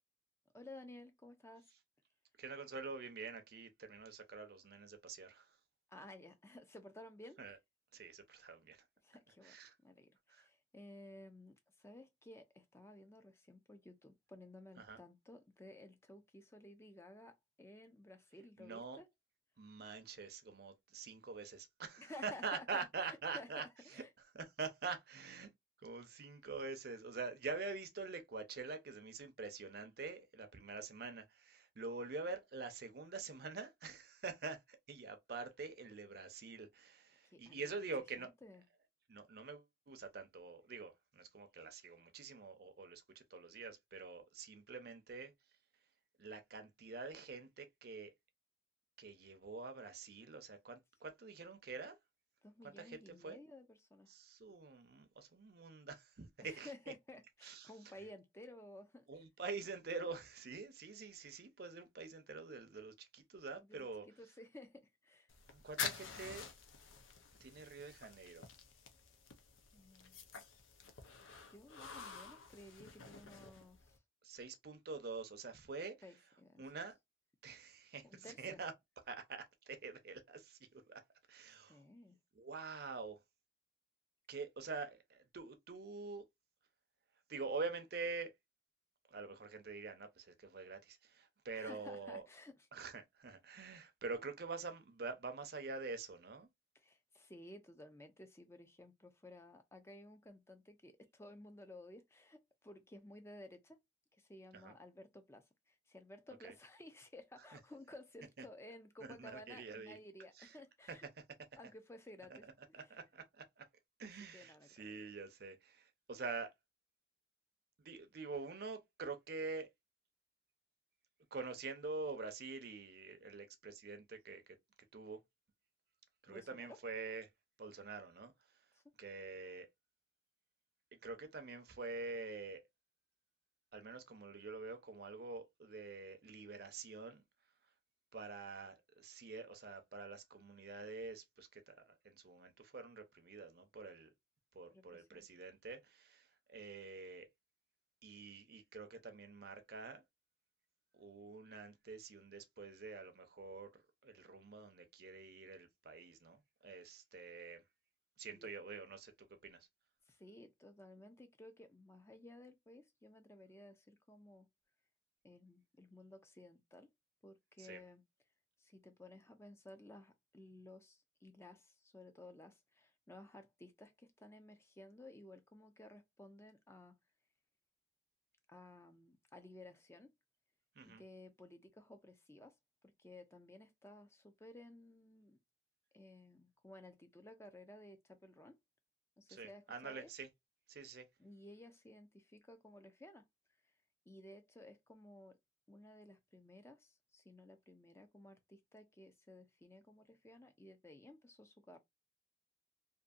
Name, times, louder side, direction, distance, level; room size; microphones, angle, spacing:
voice 1, 0.5-1.7 5.9-7.4 9.0-9.6 9.8-19.1 22.0-24.1 37.2-37.9 38.2-38.6 52.4-54.1 56.4-59.1 63.6-65.3 69.7-70.2 71.5-74.0 76.0-76.7 78.0-78.6 81.7-82.2 91.5-92.7 96.7-103.8 104.1-111.1 111.5-112.4 112.7-113.0 114.0-114.7 126.3-126.8 128.7-128.8 144.7-145.3 158.3-158.5 160.1-164.5 165.2-166.9 167.2-168.0 168.6-177.0 178.5-180.1 180.8-182.6 182.8-185.4 185.9-188.6 189.2-190.1 191.2-193.2 194.1-195.4 195.7-201.8, left 1 dB, 15° left, 0.4 m, -56 dB
voice 2, 2.4-5.6 7.4-7.6 7.9-8.8 9.4-9.7 10.3-10.4 14.8-15.0 18.6-19.0 19.6-23.6 23.9-24.0 24.3-25.5 25.8-38.3 39.1-45.3 46.2-48.1 49.0-52.0 52.8-53.4 54.1-56.7 57.4-57.7 59.1-64.0 65.5-66.4 67.4-68.4 74.2-75.9 76.6-76.9 77.4-78.7 79.1-81.0 81.3-81.8 82.4-83.2 84.3-86.2 87.3-88.3 89.1-92.2 92.7-96.5 104.5-104.8 106.4-106.5 109.2-110.0 110.4-110.6 112.7-113.6 114.0-116.5 117.8-119.7 121.3-124.4 124.9-125.2 126.2-127.3 127.6-128.3 129.0-129.7 131.0-132.6 133.7-137.2 138.1-144.1 144.5-147.3 148.0-150.0 150.9-157.6 158.2-159.7 167.6-167.8 180.8-181.0 189.3-190.3 190.7-191.1, right 4 dB, 55° right, 0.5 m, -46 dB
sound 1, 65.3-74.0, left 6 dB, 90° left, 0.6 m, -48 dB
2.6 x 2.6 x 2.3 m
head